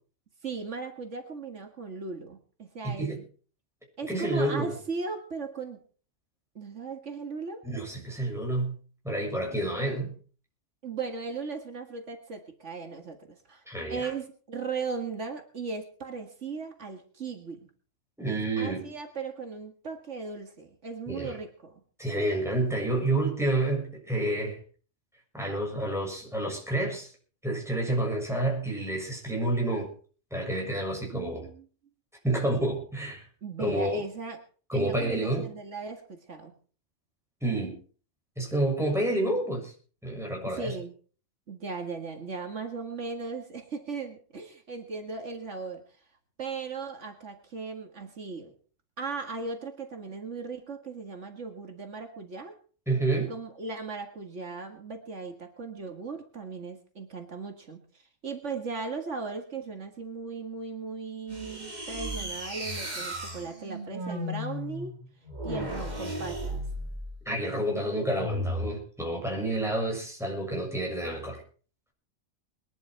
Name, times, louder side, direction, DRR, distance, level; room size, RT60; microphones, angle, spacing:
voice 1, 0.4-3.2 4.0-5.8 6.6-7.6 9.6-9.7 10.8-13.6 13.9-17.7 18.3-21.8 31.1-31.7 33.4-34.4 34.7-36.5 40.5-40.9 41.5-45.9 46.4-48.5 49.0-52.6 53.3-64.9 65.4-66.6, right 4 dB, 75° right, 4 dB, 2.2 m, -37 dB
voice 2, 2.8-3.2 4.1-4.8 7.6-8.7 9.0-10.1 13.7-14.1 18.2-18.9 21.1-21.4 22.0-24.6 25.3-27.1 27.4-29.9 30.3-31.5 32.2-33.2 33.6-34.0 34.7-35.5 37.4-37.7 38.4-39.7 40.0-40.7 52.9-53.3 67.3-71.4, right 1 dB, ahead, 0 dB, 6.9 m, -29 dB
sound 1, 61.3-67.2 68.1-68.8, equal, 35° right, 2.6 m, -35 dB
21.5 x 11.5 x 4.6 m, 0.41 s
omnidirectional pair, 1.2 m